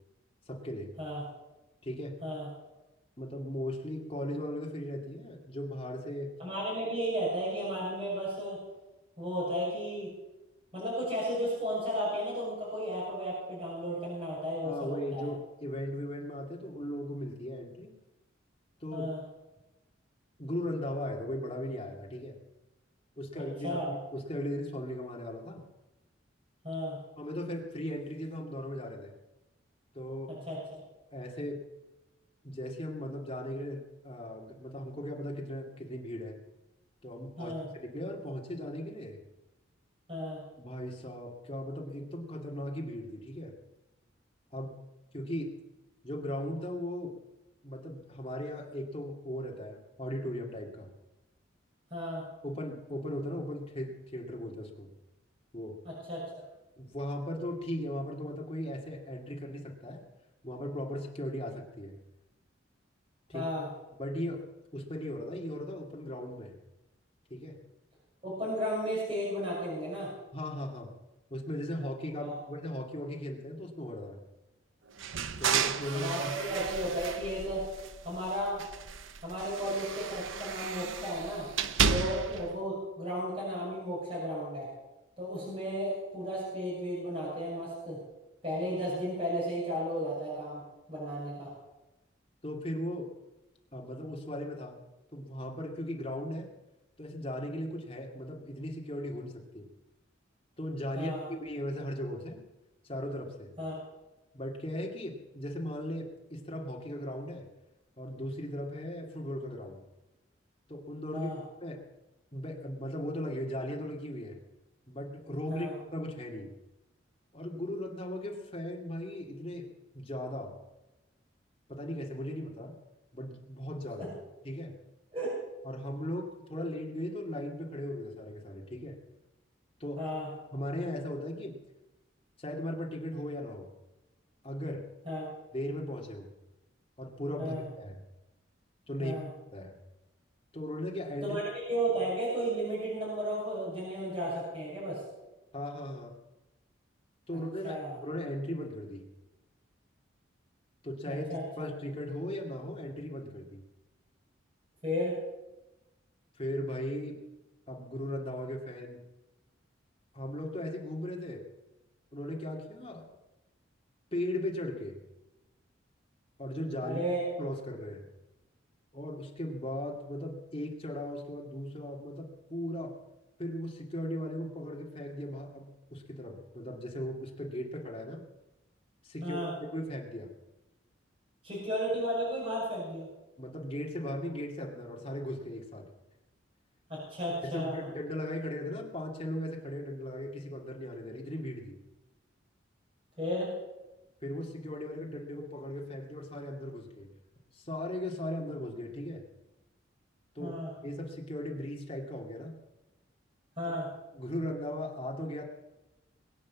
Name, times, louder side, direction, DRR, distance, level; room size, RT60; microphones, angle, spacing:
voice 1, 0.5-0.9 1.8-2.1 3.2-6.3 14.6-17.9 18.8-19.1 20.4-22.4 23.2-25.6 27.2-29.1 29.9-30.3 31.1-31.6 32.4-36.4 37.0-37.5 37.8-39.2 40.6-43.5 44.5-44.8 45.1-45.5 46.0-47.1 47.6-50.9 52.4-54.9 55.5-55.8 56.8-60.0 60.4-62.0 63.3-63.5 63.9-64.5 64.7-66.5 67.3-67.6 70.3-70.9 71.3-74.2 75.4-76.4 82.1-82.2 92.4-93.1 93.7-94.8 95.1-96.5 97.0-99.7 100.6-102.4 102.8-103.5 104.3-107.4 108.0-109.8 110.7-111.3 111.6-111.8 112.3-114.4 114.9-116.5 117.3-119.7 119.9-120.5 121.7-122.7 123.1-124.1 124.4-124.7 125.6-129.0 129.8-130.0 130.5-131.6 132.4-133.7 134.4-134.8 135.5-136.3 137.0-138.0 138.9-139.2 139.5-139.8 140.5-141.4 145.5-146.1 147.3-149.0 150.8-153.6 156.4-157.2 157.7-159.0 160.1-161.4 162.1-163.2 164.1-165.0 166.4-167.0 167.4-168.0 168.9-172.9 173.4-178.2 179.0-180.3 183.4-185.9 187.4-191.7 194.2-197.1 197.5-199.2 200.3-200.5 200.8-202.6 204.1-205.4, left 1 dB, 30° left, 0 dB, 2.5 m, -37 dB
voice 2, 6.4-8.6 9.2-10.1 10.7-15.3 18.9-19.2 23.6-24.0 26.6-27.0 30.5-30.8 37.4-37.7 40.1-40.4 51.9-52.2 55.8-56.3 63.3-63.7 68.2-70.1 72.2-72.4 75.9-77.7 78.0-78.7 79.2-81.5 81.9-84.7 85.2-88.0 88.4-90.6 90.9-91.5 100.9-101.3 103.6-103.8 111.1-111.4 115.5-115.7 124.0-124.1 125.1-125.4 130.0-130.3 135.0-135.3 137.4-137.6 139.0-139.3 141.2-145.0 147.6-148.0 151.0-151.7 154.8-155.1 166.8-167.3 179.2-179.5 181.4-183.1 186.9-187.9 193.2-193.5 200.4-200.7 203.6-203.9, equal, 30° right, -6 dB, 6.5 m, -34 dB
sound 1, 75.0-78.2 78.5-82.5, right 6 dB, 90° right, 0.8 m, -33 dB
21.5 x 8.6 x 7.3 m, 1.0 s
head